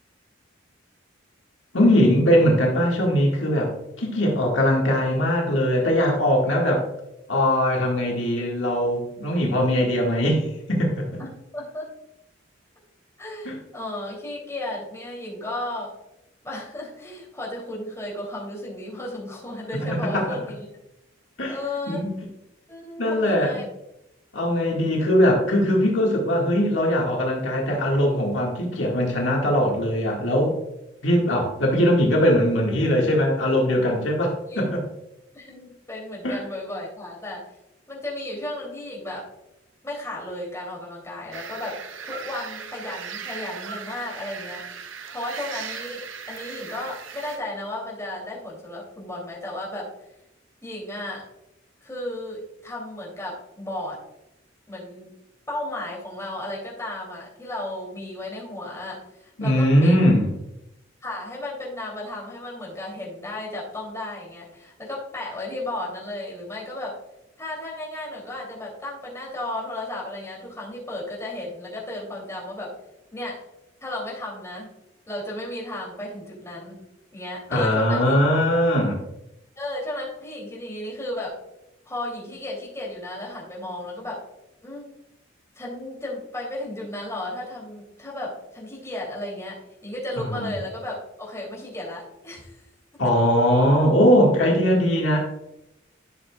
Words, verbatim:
น้องหญิงเป็นเหมือนกันป้าช่วงนี้คือแบบขี้เกียจออกกำลังกายมากเลยแต่อยากออกนะแบบออยทำไงดีเราน้องหญิงพอมีไอเดียไหม เออขี้เกียจเนี่ยหญิงก็พอจะคุ้นเคยกับความรู้สึกนี้พอสมควรโดยเฉพาะช่วงนี้เอออืมนั่นแหละทำยังไงเอาไงดีคือแบบคือคือพี่ก็รู้สึกว่าเฮ้ยเราอยากออกกำลังกายแต่อารมณ์ของความขี้เกียจมันชนะตลอดเลยอ่ะแล้วพี่อ้าวแล้วพี่น้องหญิงก็เป็นเหมือนเหมือนพี่เลยใช่ไหมอารมณ์เดียวกันใช่ปะ หญิงเป็นเหมือนกันบ่อยๆค่ะแต่มันจะมีอยู่ช่วงหนึ่งที่หญิงแบบไม่ขาดเลยการออกกำลังกายแล้วก็แบบทุกวันขยันขยันอย่างมากอะไรเงี้ยเพราะว่าช่วงนั้นนี่อันนี้หญิงก็ไม่แน่ใจนะว่ามันจะได้ผลสำหรับคุณบอลไหมแต่ว่าแบบหญิงอ่ะคือทำเหมือนกับบอร์ดเหมือนเป้าหมายของเราอะไรก็ตามอ่ะที่เรามีไว้ในหัวอะเราอืก็ติ๊ก มค่ะให้มันเป็นนามธรรมให้มันเหมือนกับเห็นได้จับต้องได้อย่างเงี้ยแล้วก็แปะไว้ที่บอร์ดนั้นเลยหรือไม่ก็แบบถ้าถ้าง่ายๆหน่อยก็อาจจะแบบตั้งเป็นหน้าจอโทรศัพท์อะไรเงี้ยทุกครั้งที่เปิดก็จะเห็นแล้วก็เตือนความจำว่าแบบเนี่ยถ้าเราไม่ทำนะเราจะไม่มีทางไปถึงจุดนั้นอย่างเงี้ยเออ่อช่วงนั้นที่าเออช่วงนั้นที่หญิงคิดอย่างนี้นี่คือแบบพอหญิงขี้เกียจขี้เกียจอยู่นะแล้วหันไปมองแล้วก็แบบอืม ฉันจะไปไม่ถึงจุดนั้นหรอถ้าทำถ้าแบบฉันขี้เกียจอะไรเงี้ยหญิงก็จะลุกมาเลยแล้วก็แบบโอเคไม่ขี้เกียจละอ๋อโอ้ไอเดียดีนะ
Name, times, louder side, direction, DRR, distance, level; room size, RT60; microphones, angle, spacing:
voice 1, 1.7-3.7 4.0-6.8 7.3-11.2 13.5-13.6 20.1-20.2 21.4-21.6 21.9-22.1 23.0-23.7 24.3-30.6 31.0-34.8 36.2-36.4 59.4-60.3 77.5-79.0 90.2-90.5 93.0-95.2, equal, 75° left, -2 dB, 1.8 m, -20 dB
voice 2, 11.2-11.9 13.2-15.9 16.4-20.7 21.4-22.0 22.7-23.6 34.5-34.8 35.3-37.5 37.9-39.3 39.8-49.9 50.6-51.2 51.8-54.0 54.7-55.1 55.5-60.1 61.0-67.0 67.4-72.7 73.1-73.4 73.8-74.7 75.1-76.8 77.1-78.1 79.6-81.4 81.8-84.2 84.6-84.9 85.5-92.6, left 1 dB, 15° left, -4 dB, 2.8 m, -34 dB
sound 1, 41.3-47.4, right 6 dB, 80° right, 0.8 m, -37 dB
11.5 x 6.4 x 2.3 m, 0.87 s
head